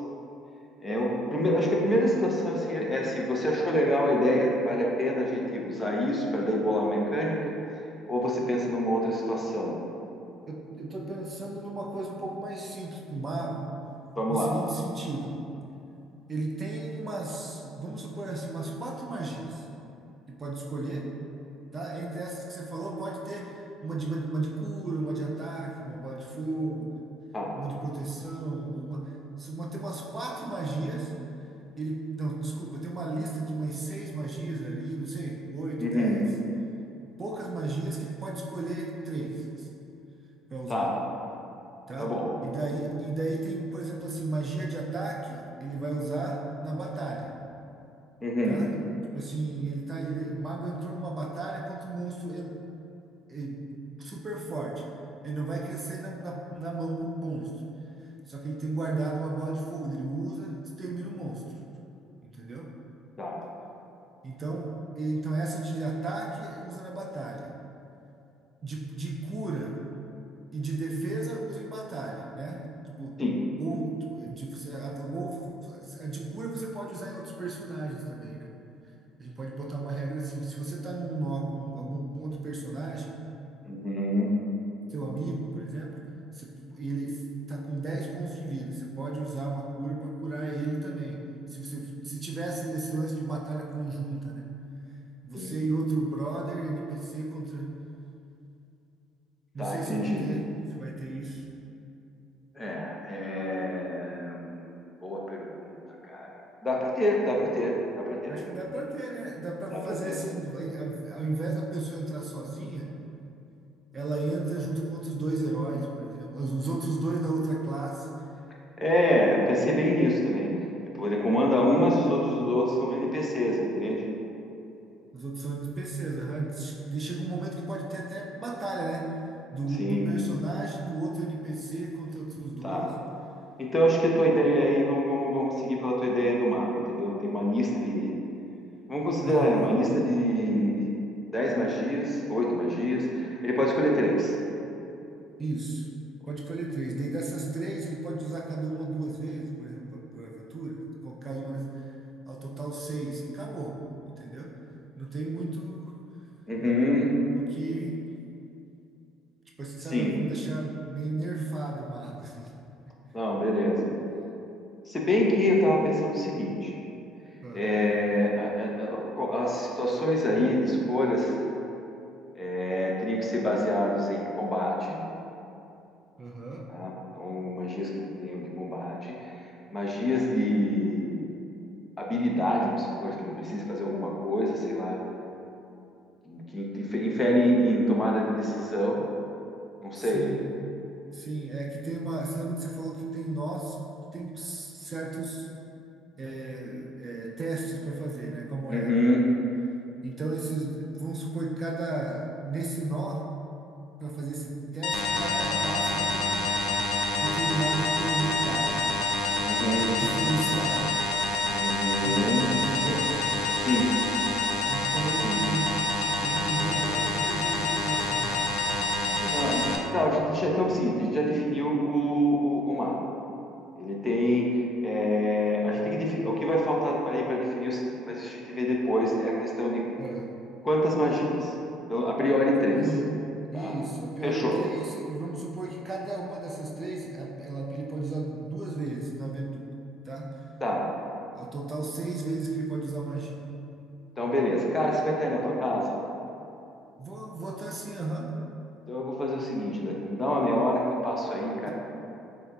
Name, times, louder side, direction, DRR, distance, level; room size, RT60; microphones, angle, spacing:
voice 1, 0.8-7.5 8.1-9.8 14.2-14.5 27.3-27.6 35.8-36.2 40.7-40.9 42.0-42.3 48.2-48.7 63.2-63.4 73.2-73.4 83.7-84.4 95.3-95.5 99.6-100.3 102.6-104.6 105.0-105.8 106.1-106.4 106.6-108.4 109.7-110.2 118.8-120.5 120.9-124.1 129.8-130.1 132.6-132.9 133.6-138.1 138.9-140.9 141.3-144.3 156.5-157.1 159.9-160.1 163.1-163.9 164.9-166.7 167.5-171.4 172.4-175.0 176.7-179.3 179.7-181.3 182.0-185.0 186.2-189.0 189.8-190.2 198.7-199.2 209.4-210.0 211.5-212.5 213.6-213.9 215.2-215.4 219.3-223.0 223.8-229.8 230.6-231.5 231.9-232.9 233.5-233.7 234.2-234.6 240.6-240.9 244.2-245.9 248.9-251.7, equal, 20° left, -2 dB, 0.9 m, -26 dB
voice 2, 10.5-13.7 14.3-15.4 16.3-19.7 20.3-21.1 21.7-26.9 27.5-31.1 31.8-36.3 37.2-39.7 40.5-40.9 41.9-42.1 42.4-47.3 48.5-48.8 49.1-52.6 53.3-53.6 53.9-54.8 55.2-57.5 58.3-61.4 62.2-62.7 64.2-67.5 68.6-69.8 70.5-72.6 73.0-73.2 73.6-78.6 79.2-83.1 84.9-86.0 86.3-91.2 91.5-94.5 95.2-97.7 99.5-101.4 108.3-112.9 113.9-118.1 125.1-129.2 129.5-133.0 139.2-139.7 145.4-145.9 146.3-151.9 152.3-153.8 154.1-154.6 155.0-156.0 157.3-158.0 159.6-162.5 167.4-167.6 176.2-176.7 190.0-190.5 191.1-193.8 194.1-195.5 196.2-199.0 200.0-203.2 204.0-206.5 207.2-209.5 209.8-211.0 212.0-213.1 214.7-215.8 216.2-219.5 230.0-230.3 232.8-233.1 233.5-239.7 240.1-240.3 241.3-243.4 247.0-248.3, right 2 dB, 35° right, -1 dB, 0.5 m, -34 dB
sound 1, 204.8-219.8, left 2 dB, 75° left, 0.4 m, -27 dB
7.3 x 2.9 x 2.3 m, 2.7 s
supercardioid pair, 70°, 0 cm